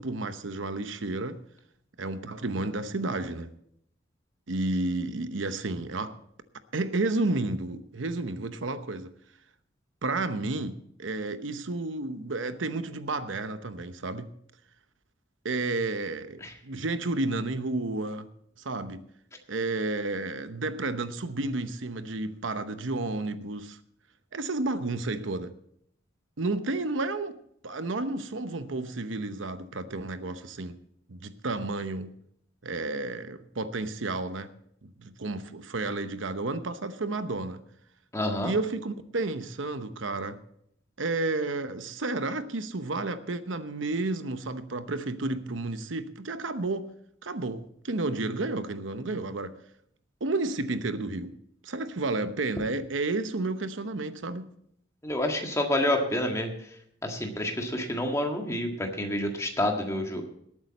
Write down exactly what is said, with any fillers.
por mais que seja uma lixeira, é um patrimônio da cidade, né? E, e assim, é uma- é- resumindo, resumindo, vou te falar uma coisa. Pra mim, é, isso é, tem muito de baderna também, sabe? É, gente urinando em rua, sabe? É, depredando, subindo em cima de parada de ônibus, essas bagunças aí toda. Não tem, não é um, nós não somos um povo civilizado para ter um negócio assim de tamanho é, potencial, né? Como fo- foi a Lady Gaga. O ano passado foi Madonna. E eu Aham. fico pensando, cara, é, será que isso vale a pena mesmo, sabe, para a prefeitura e para o município? Porque acabou, acabou. Quem ganhou dinheiro ganhou, quem não ganhou não ganhou. Agora, o município inteiro do Rio, será que vale a pena? É, é esse o meu questionamento, sabe? Eu acho que só valeu a pena mesmo, assim, para as pessoas que não moram no Rio, para quem veio de outro estado ver o jogo.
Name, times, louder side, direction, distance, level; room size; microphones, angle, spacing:
voice 1, 0.0-1.4 2.0-3.5 4.5-6.2 6.7-9.1 10.0-14.3 15.4-18.3 18.6-19.0 19.5-23.8 24.3-25.6 26.4-27.4 27.6-30.8 31.1-32.1 32.6-34.5 34.8-37.6 38.4-40.4 41.0-46.9 47.2-49.6 50.2-51.4 51.6-54.5, right 2 dB, 80° right, 0.9 m, -31 dB
voice 2, 38.1-38.5 55.0-56.5 57.0-60.3, left 1 dB, 15° left, 1.8 m, -28 dB
19.0 x 8.7 x 4.2 m
head